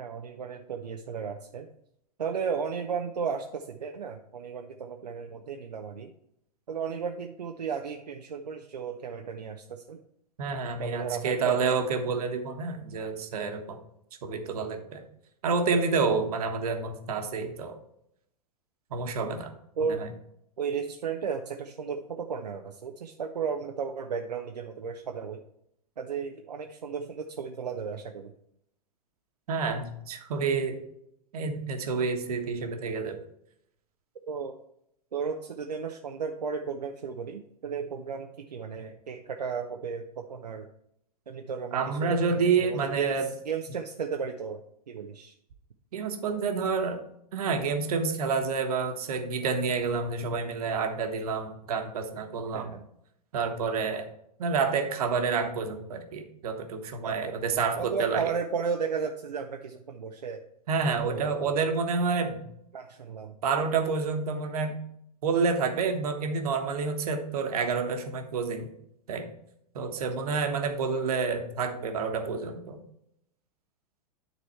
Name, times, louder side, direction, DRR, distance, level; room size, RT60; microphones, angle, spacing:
voice 1, 0.0-1.7 2.2-6.1 6.7-10.0 10.8-11.5 19.8-20.0 20.6-25.4 26.0-28.3 34.3-34.6 35.1-40.7 41.3-44.6 44.9-45.3 52.5-52.8 57.0-60.4 61.0-61.5 62.7-63.4, right 6 dB, 85° right, 4 dB, 0.6 m, -34 dB
voice 2, 10.4-13.8 14.2-15.0 15.4-17.7 18.9-19.5 20.0-20.1 29.5-30.8 31.3-33.2 41.7-43.2 45.9-52.8 53.3-54.1 54.4-58.2 60.7-62.4 63.4-64.8 65.2-68.7 69.1-69.3 69.7-72.8, right 5 dB, 65° right, 5 dB, 1.3 m, -29 dB
10.0 x 4.0 x 4.4 m, 0.75 s
hypercardioid pair, 100°, 21 cm